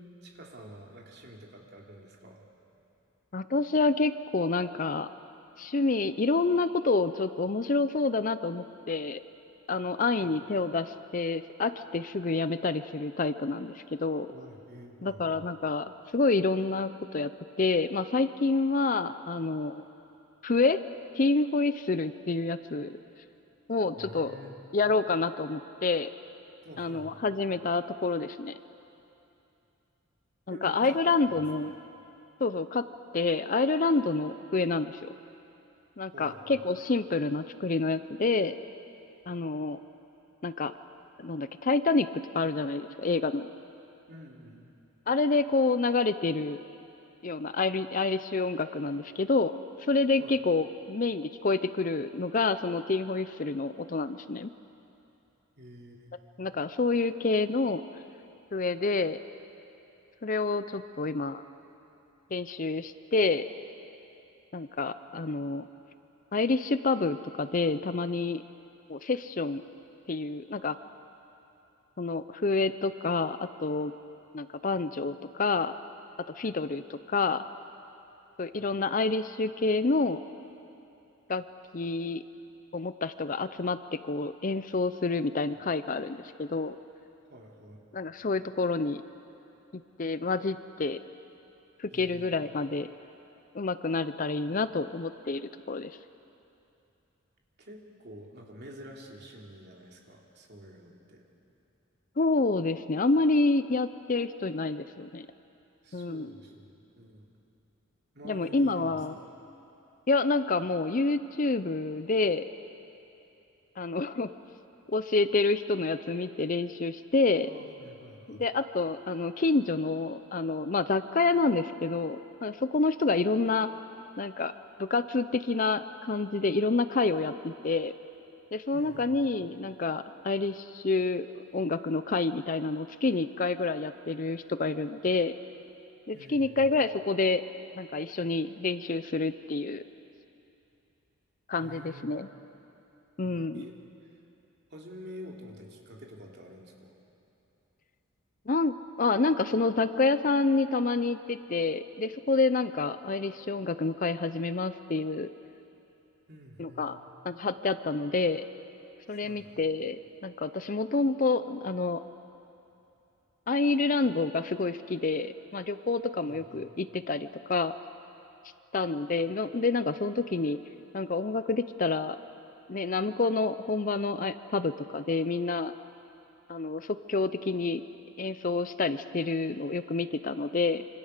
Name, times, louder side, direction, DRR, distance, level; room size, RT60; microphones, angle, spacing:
voice 1, 0.0-2.5 10.2-10.4 14.3-15.4 24.0-24.5 26.6-27.2 30.5-31.0 31.3-31.4 36.1-36.6 44.1-44.7 50.2-50.4 55.6-56.2 78.6-78.8 85.5-85.6 87.3-87.8 91.9-92.3 97.6-101.2 105.8-107.3 108.1-109.3 117.4-118.4 128.7-129.2 136.1-136.6 141.6-142.1 143.2-143.7 144.0-144.1 144.7-146.9 156.3-157.0 159.1-159.6 166.2-166.7, equal, 50° right, -1 dB, 3.1 m, -48 dB
voice 2, 3.3-5.1 5.6-9.2 9.7-13.7 14.0-14.3 15.0-15.9 16.1-17.3 17.6-19.8 20.4-20.8 21.1-23.0 23.7-24.3 24.7-26.1 26.8-28.5 30.5-31.7 32.4-32.8 33.1-34.9 36.0-38.5 39.3-39.8 40.4-40.7 41.2-42.1 42.3-43.5 45.1-46.6 47.2-49.5 49.9-54.5 56.4-57.8 58.5-59.2 60.2-61.4 62.3-63.4 64.5-65.7 66.3-68.4 68.9-69.6 70.1-70.8 72.0-73.9 74.3-75.7 76.4-77.4 78.4-80.2 81.3-81.4 81.7-82.2 82.7-83.8 84.0-86.8 87.9-89.0 89.7-91.0 91.8-92.9 93.5-95.9 102.2-105.3 105.9-106.3 108.2-109.1 110.1-112.4 113.8-114.3 114.9-117.5 118.3-123.7 124.2-124.5 124.8-127.9 128.5-135.3 136.1-137.4 137.7-139.8 141.5-142.3 143.2-143.6 148.5-155.3 156.6-157.0 157.2-158.4 159.1-162.0 163.5-167.7 168.7-170.6 170.9-172.2 172.7-175.7 176.5-177.8 178.2-180.9, left 3 dB, 40° left, 13 dB, 0.5 m, -28 dB
26.5 x 25.5 x 6.6 m, 2.8 s
head